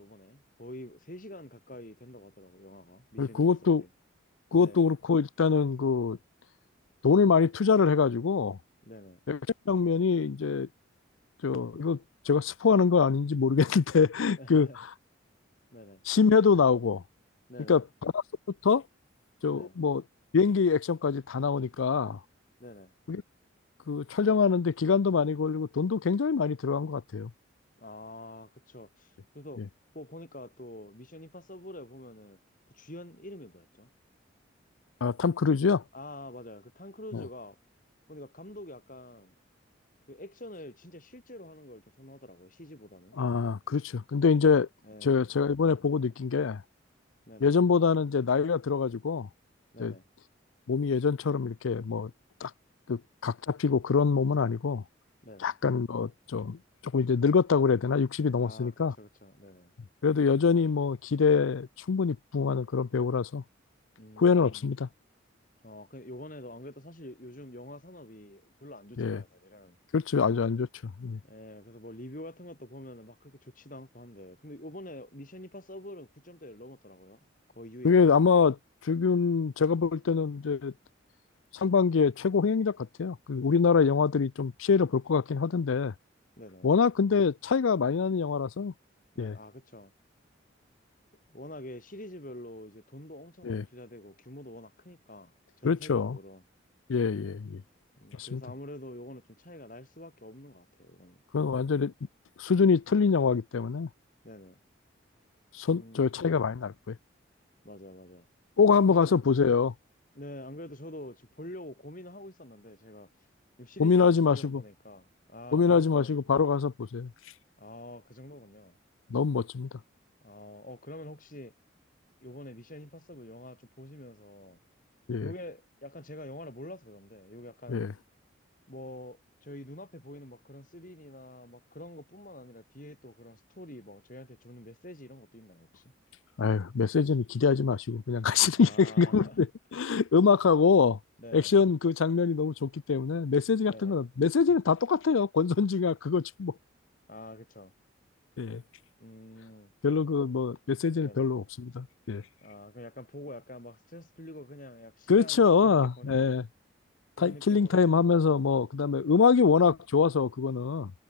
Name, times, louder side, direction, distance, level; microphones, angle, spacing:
voice 1, 0.0-3.9 4.6-4.9 8.8-9.2 14.4-14.8 15.7-16.0 17.5-17.8 19.5-19.7 22.6-22.9 27.8-29.7 29.9-32.4 32.7-33.9 35.9-37.6 38.1-39.3 40.1-43.2 44.8-45.3 47.3-47.6 49.7-50.0 55.2-55.5 58.3-59.7 64.0-64.8 65.6-69.8 71.2-77.2 77.6-78.1 86.4-86.7 89.1-89.9 91.3-96.4 97.3-97.4 98.0-101.2 104.2-104.6 105.7-106.1 107.6-108.3 108.9-109.2 110.1-113.1 113.6-116.1 117.6-118.8 120.2-121.5 122.2-124.6 125.2-127.8 128.7-135.9 138.6-139.4 141.2-141.5 143.7-144.0 147.1-147.7 149.0-149.7 151.0-151.3 152.4-156.4 157.2-157.9 159.0-159.3, left 1 dB, 45° left, 7.4 m, -46 dB
voice 2, 3.2-3.8 4.5-6.2 7.0-8.6 9.3-9.4 9.7-10.7 11.4-12.0 12.3-14.7 16.1-17.0 17.7-18.2 18.6-18.8 19.4-20.0 20.3-22.2 23.1-23.2 23.9-27.3 35.0-35.8 37.1-37.2 43.2-44.7 45.0-46.6 47.4-49.3 49.8-49.9 50.7-52.1 52.4-52.5 52.9-54.8 55.4-56.6 56.8-58.9 60.0-63.4 64.2-64.9 69.0-69.2 69.9-70.7 71.0-71.2 77.8-78.6 78.8-80.7 81.5-85.9 86.6-88.7 89.2-89.3 93.4-93.6 95.6-96.2 96.9-97.6 98.2-98.4 101.3-101.9 102.4-103.9 105.6-107.0 108.6-109.7 113.8-114.6 115.5-117.1 119.1-119.7 125.1-125.3 127.7-127.9 136.4-141.0 141.3-146.5 148.4-148.6 149.8-152.2 155.1-156.5 157.2-160.9, left 5 dB, 85° left, 0.5 m, -25 dB
head